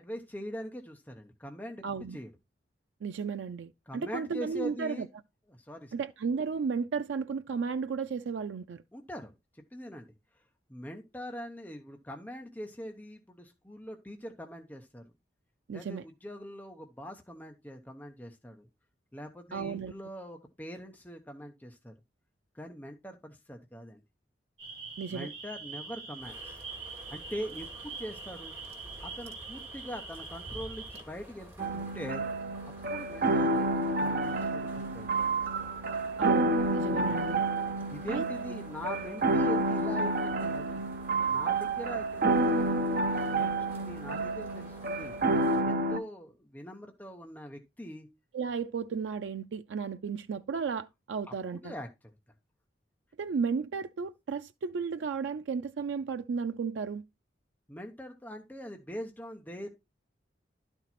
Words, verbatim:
Advice చేయడానికే చూస్తారండి. Command ఎప్పుడు అవును. చేయరు. నిజమేనండి. అంటే కమాండ్ కొంతమంది చేసేది ఉంటారు గదా! సారీ అంటే సార్. అందరూ మెంటర్స్ అనుకుని కమాండ్ కూడా చేసేవాళ్ళుంటారు. ఉంటారు. చెప్పిందేనండి. మెంటార్ అని ఇప్పుడు కమాండ్ చేసేది ఇప్పుడు స్కూల్‌లో టీచర్ కమాండ్ చేస్తారు. లేతే నిజమే. ఉద్యోగుల్లో ఒక బాస్ కమాండ్ చే కమాండ్ చేస్తాడు. లేపోతే అవునండి. ఇంట్లో ఒక పేరెంట్స్ కమాండ్ చేస్తారు. కానీ మెంటార్ పరిస్థితి అది కాదండి. నిజమే. Mentor never commands. అంటే ఎప్పుడు చేస్తాడు? అతను పూర్తిగా తన కంట్రోల్ నుంచి బయటికెళ్ళిపోతుంటే అప్పుడు అవును. నిజమేనండి. అయితే ఇదేంటిది నా మెంటీ ఇలా అయిపోతున్నాడు. నా దగ్గర ఇప్పుడు నేర్చుకుని, నా దగ్గర తెలుసుకొని ఎంతో వినమ్రత ఉన్న వ్యక్తి ఇలా అయిపోతున్నాడేంటి అని అనిపించినప్పుడు అలా అప్పుడు అవుతారంటారు. యాక్ట్ చెప్తాడు. అయితే మెంటర్‌తో ట్రస్ట్ బిల్డ్ కావడానికి ఎంత సమయం పడుతుందనుకుంటారు? మెంటర్‌తో అంటే అది బేస్డ్ ఆన్ దేర్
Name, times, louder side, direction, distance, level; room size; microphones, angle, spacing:
voice 1, 0.0-2.3 3.9-5.1 5.5-5.9 8.9-10.1 10.7-15.1 15.7-18.7 19.1-21.9 22.5-24.0 25.1-26.6 27.1-28.6 29.0-32.2 32.9-33.7 34.0-35.1 35.4-35.5 36.9-37.2 37.9-40.9 41.3-45.1 45.6-48.1 51.3-51.4 51.6-52.1 57.7-59.7, equal, 10° left, 0.9 m, -43 dB
voice 2, 1.8-2.2 3.0-5.1 5.9-8.8 15.7-16.0 19.5-19.9 25.0-25.3 36.2-37.4 38.1-38.3 48.3-51.7 53.2-57.0, right 5 dB, 90° right, 0.4 m, -34 dB
sound 1, 24.6-31.0, right 4 dB, 35° right, 2.1 m, -43 dB
sound 2, 26.2-45.6, equal, 15° right, 3.5 m, -52 dB
sound 3, 31.6-46.0, right 2 dB, 50° right, 0.9 m, -29 dB
11.5 x 4.5 x 4.1 m
head